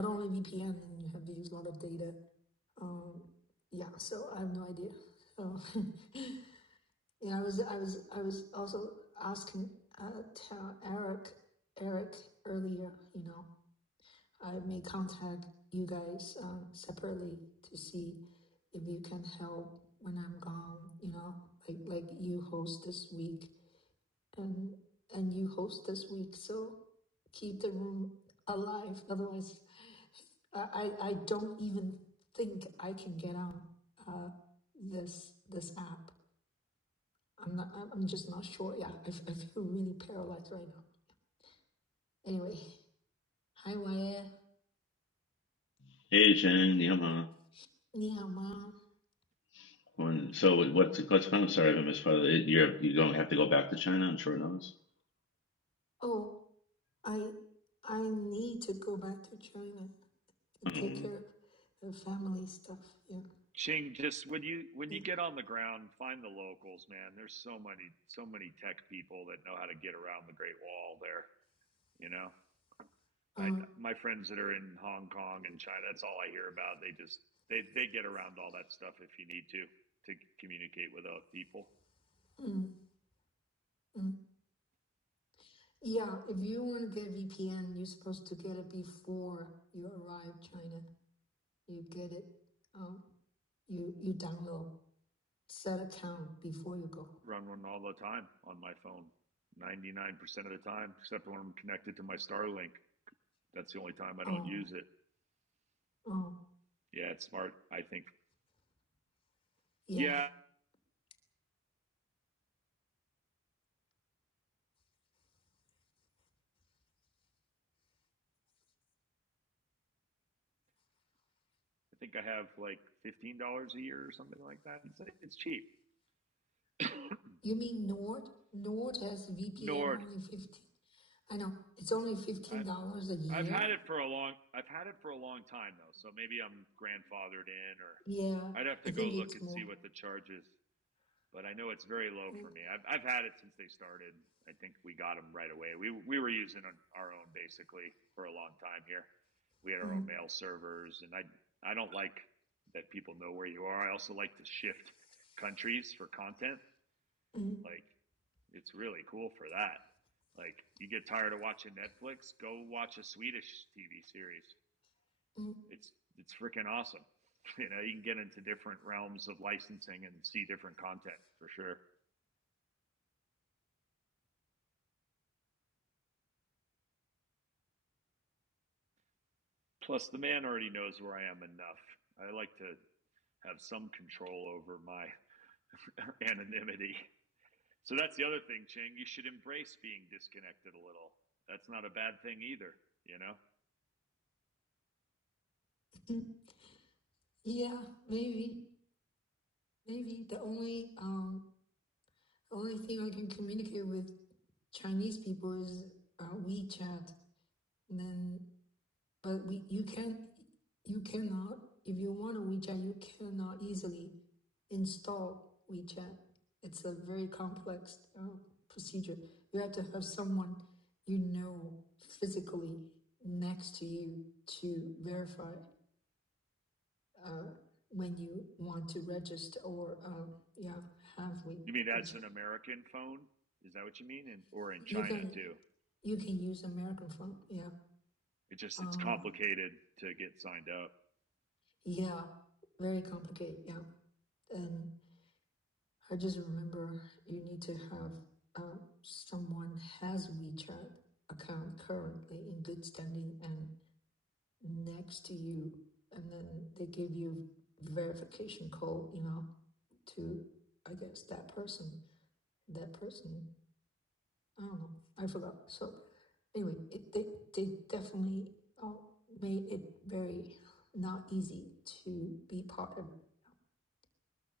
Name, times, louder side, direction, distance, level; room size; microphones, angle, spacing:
voice 1, 0.0-2.1 2.8-3.2 3.7-5.0 5.4-6.6 7.2-9.7 10.0-11.3 11.8-13.4 14.0-15.4 15.7-17.4 17.7-18.1 18.7-19.7 20.0-21.3 21.6-23.3 24.4-24.7 25.1-26.7 27.3-28.1 28.5-30.2 30.5-31.9 32.3-33.6 34.0-34.3 34.7-36.0 37.4-40.7 41.4-41.5 42.2-42.8 43.6-44.3 47.5-47.7 47.9-48.7 56.0-56.3 57.0-57.3 57.8-59.9 60.6-61.2 61.8-63.2 64.9-65.0 73.4-73.6 82.4-82.7 83.9-84.1 85.4-89.5 89.7-90.8 91.7-92.2 92.7-93.0 93.7-94.6 95.5-97.1 104.2-104.5 106.0-106.3 109.9-110.1 127.4-128.2 128.5-130.4 131.3-131.5 131.8-133.6 138.1-138.5 138.8-139.6 142.3-142.5 149.8-150.0 157.3-157.6 165.4-165.5 196.1-196.2 196.6-196.8 197.4-198.5 199.9-201.4 202.5-204.1 204.7-205.9 206.2-207.0 207.9-208.4 209.2-210.4 210.8-211.6 211.8-214.1 214.7-215.3 215.7-216.1 216.6-218.4 218.7-219.2 219.5-220.6 221.1-221.7 222.0-222.8 223.2-224.2 224.5-225.6 227.1-227.6 227.9-230.3 230.6-231.6 231.9-232.0 234.8-235.4 236.0-237.7 238.8-239.2 241.8-242.3 242.8-243.8 244.5-244.9 246.0-248.1 248.5-250.9 251.4-253.7 254.6-255.7 256.1-257.4 257.8-259.4 260.1-260.4 260.8-261.9 262.7-263.4 264.6-264.9 265.2-265.9 266.5-267.2 267.5-268.5 268.8-269.0 269.3-273.1, equal, 25° left, 3.3 m, -41 dB
voice 2, 46.1-47.3 49.6-49.7 50.0-54.7 60.6-61.1, left 3 dB, 65° left, 1.6 m, -28 dB
voice 3, 63.5-71.3 72.0-72.3 72.8-72.9 73.4-73.5 73.8-77.2 77.5-79.7 80.0-81.7 97.2-99.1 99.6-102.7 103.5-104.8 107.0-108.0 109.9-110.3 122.0-122.8 123.0-125.6 126.8-127.4 129.6-130.0 132.5-132.6 133.3-138.0 138.5-139.3 139.6-140.4 141.3-149.1 149.6-151.3 151.6-152.2 152.7-154.8 155.4-156.6 157.6-157.8 158.5-159.8 160.4-160.5 160.8-164.5 166.3-167.0 167.4-171.8 179.8-182.8 183.4-187.1 187.8-191.1 191.5-192.7 193.1-193.4 231.7-233.3 233.6-235.5 238.5-240.9, right 4 dB, 35° right, 1.1 m, -42 dB
23.0 x 22.0 x 6.9 m
head